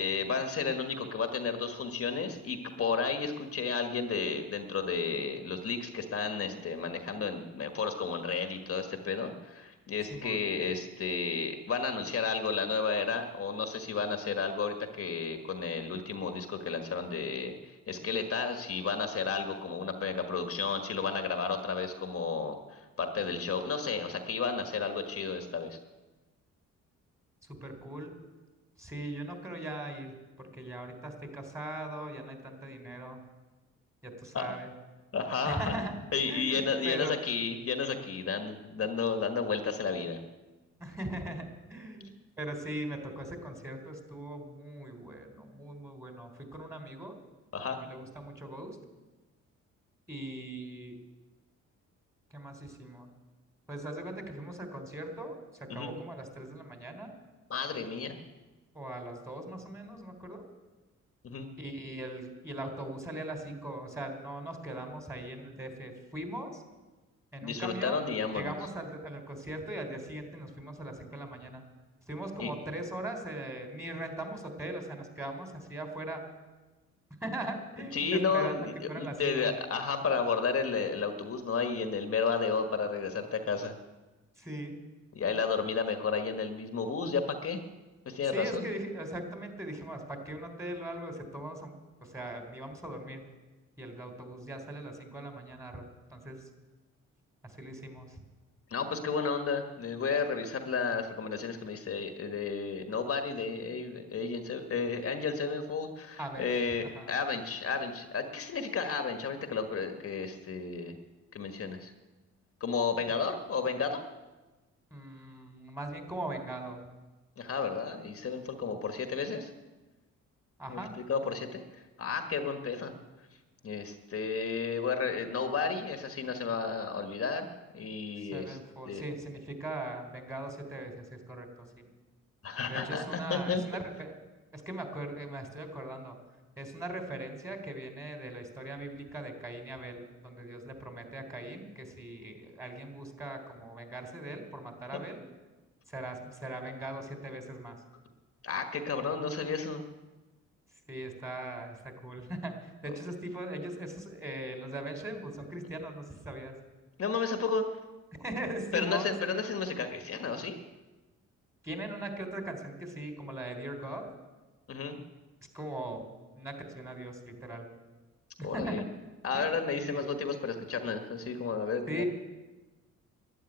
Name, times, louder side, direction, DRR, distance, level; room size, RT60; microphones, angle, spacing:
voice 1, 0.0-25.8 34.3-34.5 35.1-35.8 36.1-40.2 47.5-47.8 55.7-55.9 57.5-58.2 61.2-61.5 67.4-68.5 72.4-72.5 77.8-83.7 85.1-87.6 88.0-88.7 98.7-110.9 111.3-111.9 112.6-114.0 117.4-119.5 120.7-122.9 123.6-128.6 128.8-129.0 132.4-133.6 148.4-149.9 157.0-157.6 158.7-160.6 164.7-165.0 168.4-168.8 169.2-172.0, left 5 dB, 50° left, 6 dB, 1.5 m, -32 dB
voice 2, 10.1-10.4 27.5-28.1 28.8-33.2 34.0-34.7 35.5-35.9 36.3-37.1 40.8-41.4 41.7-42.1 42.4-47.1 47.7-48.8 50.1-50.9 52.3-53.1 53.7-55.4 55.7-57.1 58.8-60.4 61.6-66.6 67.3-68.0 68.3-71.6 72.1-76.2 77.2-78.6 78.9-79.5 84.4-84.7 88.3-91.8 92.0-93.2 93.8-95.8 96.1-96.4 97.6-98.1 106.2-107.1 114.9-116.8 120.6-120.9 128.2-131.5 131.8-131.9 132.7-134.1 134.5-136.1 136.6-145.2 145.9-147.8 150.9-151.8 152.0-156.5 158.2-159.3 161.6-164.1 165.5-166.0 166.4-167.6 168.4-168.7 169.3-170.2 171.9-172.1, right 1 dB, 10° right, 5 dB, 3.4 m, -40 dB
12.0 x 11.0 x 9.9 m, 1.2 s
cardioid pair, 90°, 30 cm